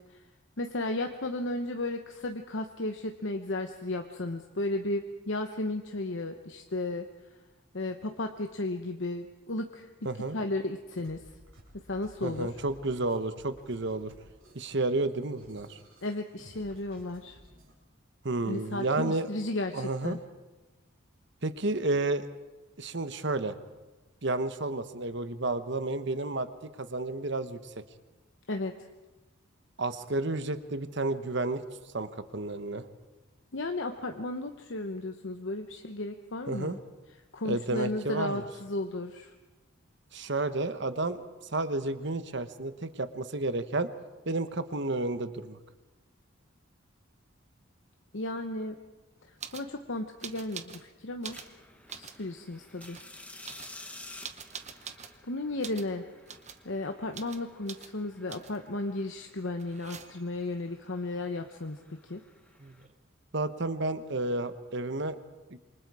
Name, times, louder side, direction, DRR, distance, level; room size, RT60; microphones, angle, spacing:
voice 1, 0.6-7.1 7.7-9.9 10.3-11.2 11.9-12.5 16.0-17.4 18.5-20.2 28.5-28.7 33.5-36.8 37.3-39.3 40.2-40.3 48.1-48.8 49.5-51.4 52.0-53.0 55.2-56.0 56.6-61.8 62.0-62.2, left 2 dB, 60° left, 5 dB, 1.0 m, -34 dB
voice 2, 10.0-10.4 12.2-14.1 14.5-15.8 18.2-19.3 19.7-20.2 21.4-22.3 22.8-23.5 24.2-26.5 26.8-27.6 29.8-31.6 31.9-32.9 36.5-36.8 37.4-38.4 40.1-41.2 41.5-43.9 44.3-45.6 63.3-65.2 65.5-65.6, right 2 dB, 55° right, 11 dB, 1.1 m, -31 dB
sound 1, 10.8-17.7, equal, 70° right, 6.1 m, -55 dB
sound 2, 49.4-49.7 50.2-50.9 51.2-52.2 52.8-53.1 53.4-55.2 55.6-55.9 56.3-56.6 57.1-57.4 57.7-57.9 58.3-58.7 59.6-60.4 62.2-62.3 62.4-63.0, right 7 dB, 35° right, 1.0 m, -45 dB
sound 3, 51.3-62.8, left 2 dB, 5° left, 1.4 m, -52 dB
27.0 x 24.0 x 4.9 m, 1.2 s
head